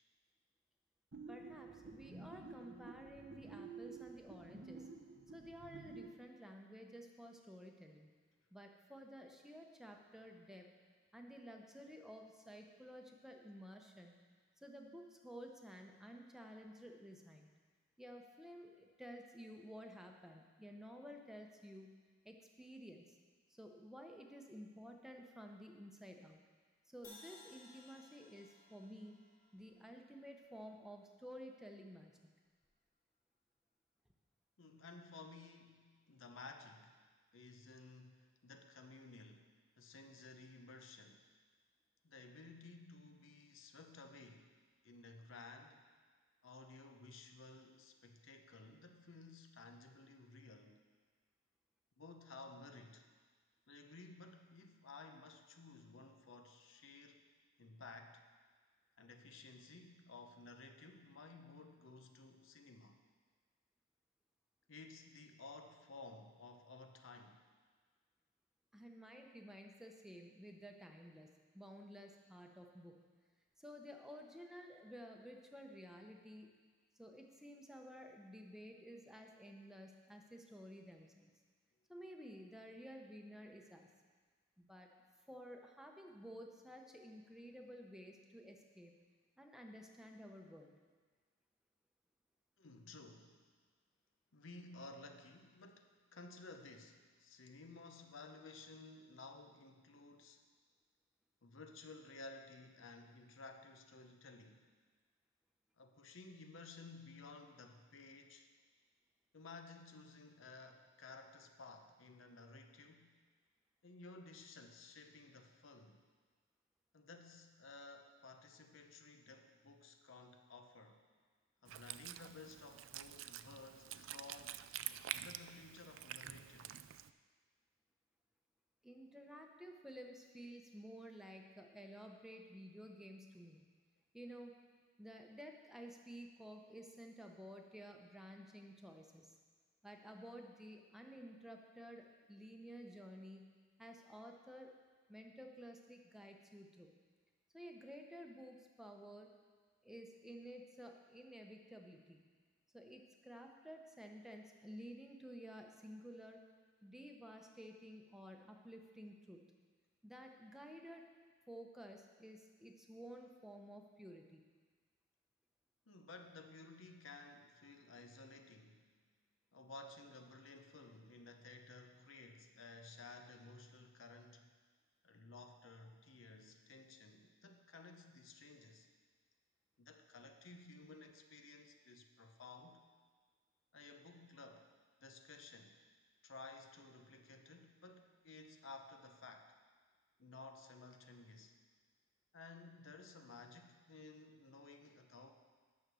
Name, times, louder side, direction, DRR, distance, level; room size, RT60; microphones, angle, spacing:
sound 1, 1.1-6.2, right 4 dB, 60° right, 0.8 m, -52 dB
voice 1, 1.3-4.9 5.3-8.1 8.5-10.7 11.1-14.1 14.6-17.5 18.0-21.9 22.2-23.2 23.5-26.4 26.9-29.2 29.5-32.1 68.7-71.3 71.5-73.0 73.6-76.5 77.0-81.3 81.9-83.9 84.6-84.9 85.3-88.9 89.4-90.8 128.8-133.6 134.1-134.5 135.0-139.4 139.8-143.4 143.8-144.7 145.1-146.9 147.5-149.3 149.8-152.2 152.7-156.4 156.8-159.4 160.0-161.1 161.5-164.4, equal, 5° right, 2 dB, 0.8 m, -54 dB
Crash cymbal, 27.0-31.1, left 3 dB, 40° left, 2.6 m, -62 dB
voice 2, 34.6-36.9 37.3-39.5 39.8-41.2 42.0-44.5 44.8-45.8 46.4-50.8 52.0-53.1 53.7-57.2 57.6-58.2 59.0-63.0 64.7-67.4 92.6-93.4 94.3-100.4 101.4-104.7 105.8-108.5 109.3-113.1 113.8-116.0 116.9-121.0 121.6-124.6 125.2-126.8 165.9-168.9 169.5-174.5 175.0-178.9 179.8-182.8 183.7-184.7 185.0-185.8 186.2-189.5 190.2-191.6 192.3-195.3, left 3 dB, 85° left, 6 dB, 0.8 m, -56 dB
Wind instrument woodwind instrument, 121.7-127.1, right 12 dB, 75° right, 0.3 m, -48 dB
9.6 x 6.4 x 6.2 m, 1.5 s
head